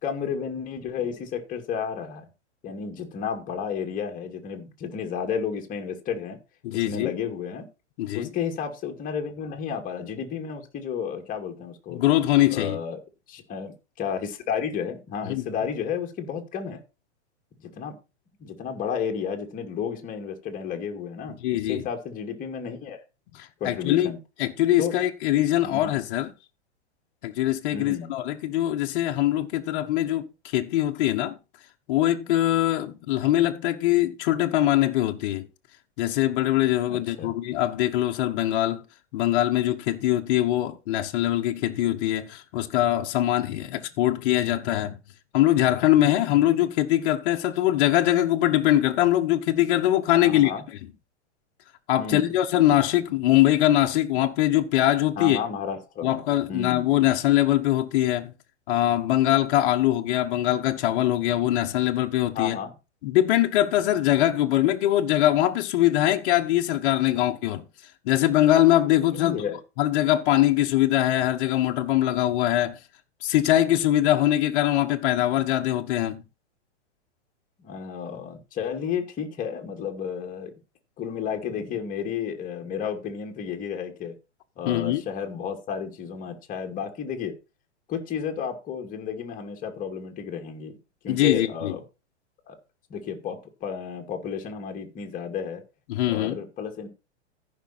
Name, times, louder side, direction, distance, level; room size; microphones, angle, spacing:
voice 1, 0.0-2.3 2.6-6.4 6.7-7.7 8.1-12.0 12.5-13.0 13.3-16.8 17.6-18.0 18.4-21.4 21.7-23.0 23.6-24.2 24.8-24.9 25.6-26.0 27.7-28.1 36.9-37.3 50.2-50.7 52.0-52.3 55.2-56.2 56.5-56.9 62.3-62.7 69.1-69.6 77.6-80.5 81.0-84.1 84.6-87.3 87.9-90.8 91.0-91.8 92.5-92.6 92.9-95.6 96.1-96.9, left 7 dB, 25° left, 2.4 m, -32 dB
voice 2, 6.6-7.1 8.0-8.3 11.9-12.8 15.3-15.4 21.3-21.8 23.3-24.1 24.4-26.3 27.2-31.4 31.9-35.5 36.0-38.8 39.1-45.0 45.3-50.5 50.8-50.9 51.9-55.4 56.0-58.3 58.7-62.6 63.0-67.6 68.0-69.3 69.8-72.8 73.2-76.2 84.6-85.0 91.1-91.8 95.9-96.4, left 13 dB, 50° left, 1.4 m, -22 dB
14.5 x 5.8 x 4.3 m
hypercardioid pair, 130°, 35 cm